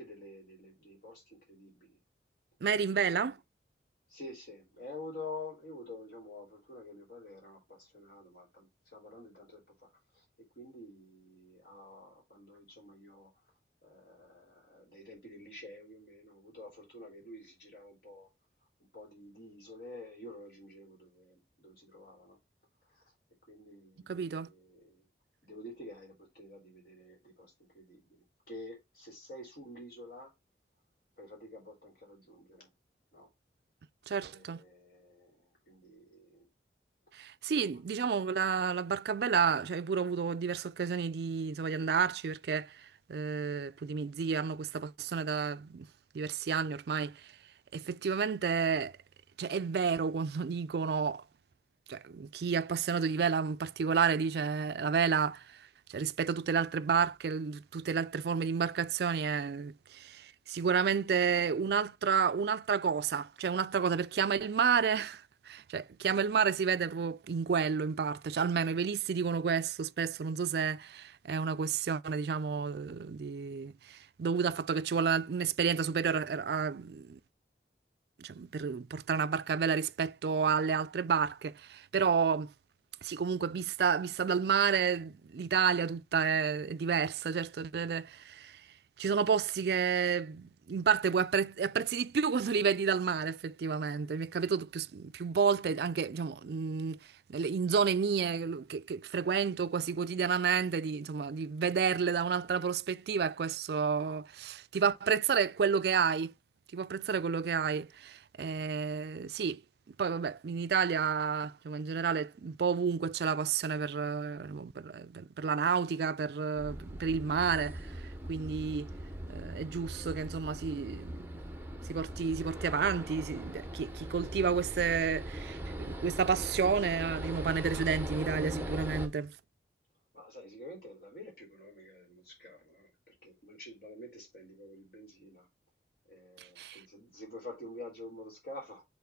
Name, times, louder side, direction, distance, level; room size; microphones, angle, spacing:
voice 1, 0.0-2.0 2.9-3.4 4.1-10.2 10.5-13.3 13.8-18.3 18.8-22.4 22.8-23.1 23.5-25.1 25.4-30.3 31.2-32.7 33.1-33.3 34.1-36.5 37.5-37.8 130.1-135.5 136.0-138.8, left 2 dB, 55° left, 3.5 m, -49 dB
voice 2, 2.6-3.3 24.1-24.5 34.1-34.6 37.1-42.8 43.1-45.9 46.1-47.2 47.7-48.9 49.4-51.2 51.9-55.4 55.9-77.2 78.2-82.5 83.0-88.6 89.0-97.0 97.3-106.3 106.7-109.6 109.9-117.9 118.3-118.9 119.3-121.2 121.9-129.3 136.4-136.8, right 6 dB, 65° right, 0.4 m, -30 dB
sound 1, 116.6-129.1, right 1 dB, 10° right, 0.7 m, -40 dB
5.9 x 3.9 x 4.3 m
head